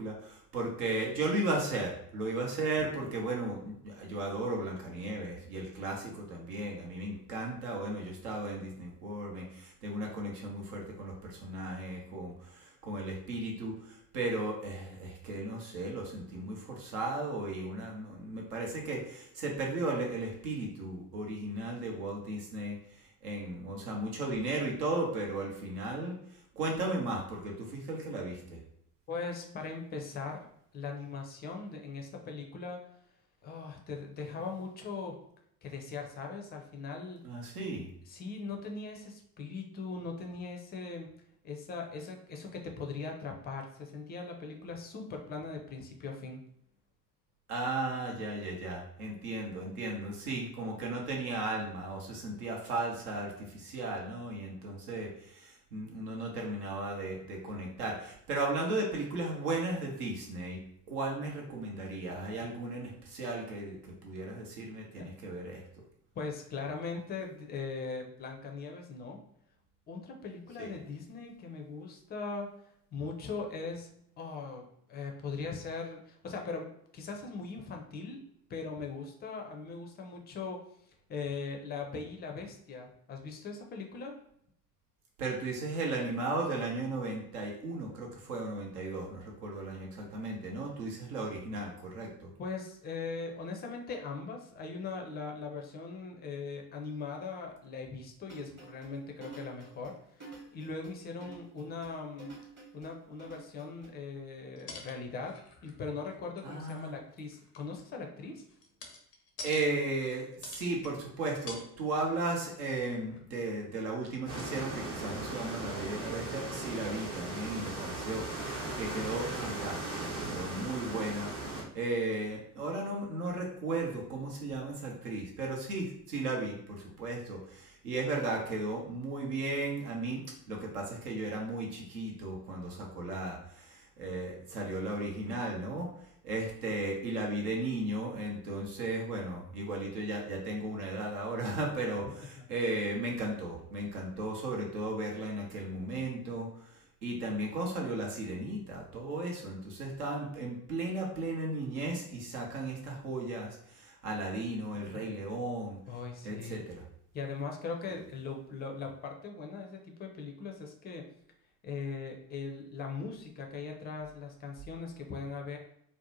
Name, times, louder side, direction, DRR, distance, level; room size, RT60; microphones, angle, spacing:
voice 1, 0.0-28.6 37.2-37.9 47.5-60.6 60.9-65.6 70.6-70.7 85.2-92.3 106.4-106.9 109.4-135.9 136.2-155.8 156.2-156.9, right 2 dB, 75° right, 0 dB, 0.8 m, -35 dB
voice 2, 29.1-30.5 30.7-32.8 33.4-35.2 35.6-37.3 37.7-41.1 41.4-46.4 65.0-65.1 66.2-69.2 69.9-72.5 72.9-73.9 74.2-78.2 78.5-80.6 81.1-84.2 92.4-100.0 100.2-102.3 102.7-108.4 142.4-142.5 155.9-156.6 157.1-161.1 161.6-165.6, left 4 dB, 25° left, 3 dB, 0.4 m, -40 dB
sound 1, 98.3-103.9, right 3 dB, 25° right, 1.0 m, -50 dB
sound 2, 104.6-105.9 106.1-106.9 107.3-109.7 110.3-110.9 111.3-111.7 112.0-112.2 112.6-113.3 114.1-114.2 114.4-114.5, left 3 dB, 85° left, 0.5 m, -47 dB
sound 3, 114.3-121.6, right 2 dB, 40° right, 0.9 m, -38 dB
2.6 x 2.1 x 2.7 m, 0.70 s
figure-of-eight pair, 55°, 47 cm